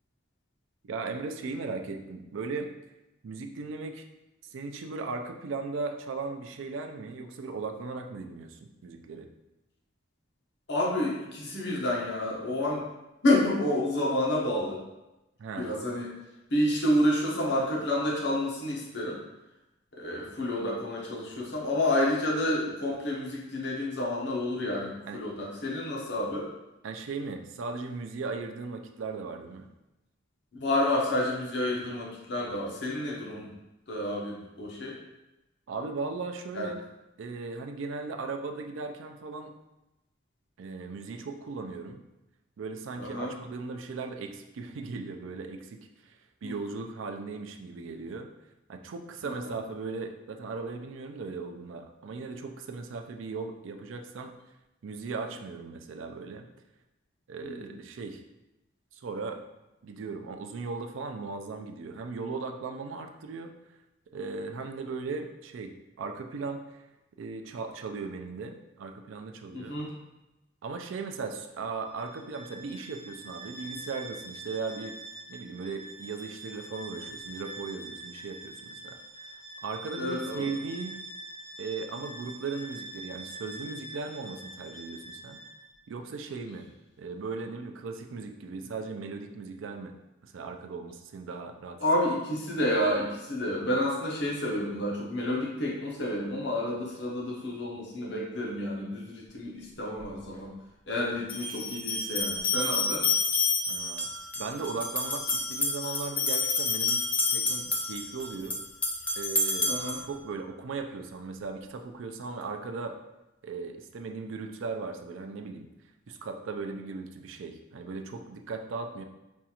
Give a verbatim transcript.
Ya Emre şeyi merak ettim. Böyle müzik dinlemek senin için böyle arka planda çalan bir şeyler mi yoksa bir odaklanarak mı dinliyorsun müzikleri? Abi ikisi birden ya. O an o, o zamana bağlı. Ha. Biraz hani bir işle uğraşıyorsam arka planda çalmasını isterim. E, full odak ona çalışıyorsam. Ama ayrıca da komple müzik dinlediğim zamanlar olur yani full Yani, odak. Senin nasıl abi? yani şey mi? Sadece müziğe ayırdığın vakitler de var değil mi? Var var, sadece müziğe ayırdığım vakitler de var. Senin ne durumda abi o şey? Abi vallahi şöyle Yani e, hani genelde arabada giderken falan e, müziği çok kullanıyorum. Böyle sanki aha. açmadığımda bir şeyler de eksik gibi geliyor. Böyle eksik bir yolculuk halindeymişim gibi geliyor. Yani çok kısa Aha. mesafe böyle zaten arabaya binmiyorum da öyle olduğunda. Ama yine de çok kısa mesafe bir yol yapacaksam müziği açmıyorum mesela böyle. Ee, şey sonra gidiyorum. Ama uzun yolda falan muazzam gidiyor. Hem yola odaklanmamı arttırıyor e, hem de böyle şey arka plan e, çal- çalıyor benim de. Arka planda Hı çalıyor. hı. Ama şey mesela a- arka plan mesela bir iş yapıyorsun abi bilgisayardasın işte veya bir ne bileyim böyle yazı işleriyle falan uğraşıyorsun bir rapor yazıyorsun bir şey yapıyorsun mesela. Arkada böyle Evet abi. sevdiğin e, ama grupların müzikleri yani sözlü müzikler mi olmasını tercih ediyorsun sen? Yoksa şey mi e, böyle ne bileyim klasik müzik gibi sadece melodik müzikler mi mesela arkada olması seni daha rahat Abi hissettiriyor? ikisi de ya, ikisi de. Ben aslında şey severim, daha çok melodik tekno severim ama arada sırada da söz olmasını beklerim yani. Düz ritim istemem her zaman. Eğer ritmi çok iyi değilse yani. Sen abi? Ha, ben de odaklanmak istediğim zamanlarda gerçekten melodik tekno keyifli oluyor. Ee, Aha. Çok böyle okuma yapıyorsam mesela bir kitap okuyorsam ve arkada e, istemediğim gürültüler varsa böyle hani ne bileyim üst katta böyle bir gürültü bir şey. Hani böyle çok dikkat dağıtmıyor.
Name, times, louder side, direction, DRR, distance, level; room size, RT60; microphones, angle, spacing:
voice 1, 0.8-2.7 3.2-4.1 4.4-9.3 15.4-15.7 25.1-25.2 26.8-29.7 35.7-36.8 37.2-39.5 40.6-42.0 42.6-48.3 48.7-54.3 54.8-56.5 57.3-58.2 58.9-59.4 59.8-63.5 64.1-66.6 67.2-69.8 70.6-75.0 75.3-79.0 79.6-81.0 81.6-85.4 85.9-86.7 87.0-89.9 90.2-91.8 103.7-104.1 104.4-108.6 109.2-113.0 113.4-115.7 116.1-119.0, right 4 dB, 80° right, 5 dB, 0.4 m, -37 dB
voice 2, 10.7-12.8 13.2-14.8 15.6-16.1 16.5-19.2 19.9-26.5 30.5-33.5 33.9-35.0 36.5-36.7 43.0-43.3 46.4-46.5 49.2-49.5 57.4-57.7 69.5-69.9 80.0-80.5 91.8-100.5 100.9-103.0 109.7-110.0, left 1 dB, 60° left, -3 dB, 0.8 m, -29 dB
Bowed string instrument, 71.8-85.7, right 1 dB, 40° right, 1.0 m, -44 dB
sound 1, 100.0-100.1 101.3-104.1 105.0-108.1, left 4 dB, 25° left, 1.1 m, -29 dB
sound 2, 103.8-110.1, equal, 5° left, 0.3 m, -32 dB
5.0 x 2.4 x 2.8 m, 0.98 s
head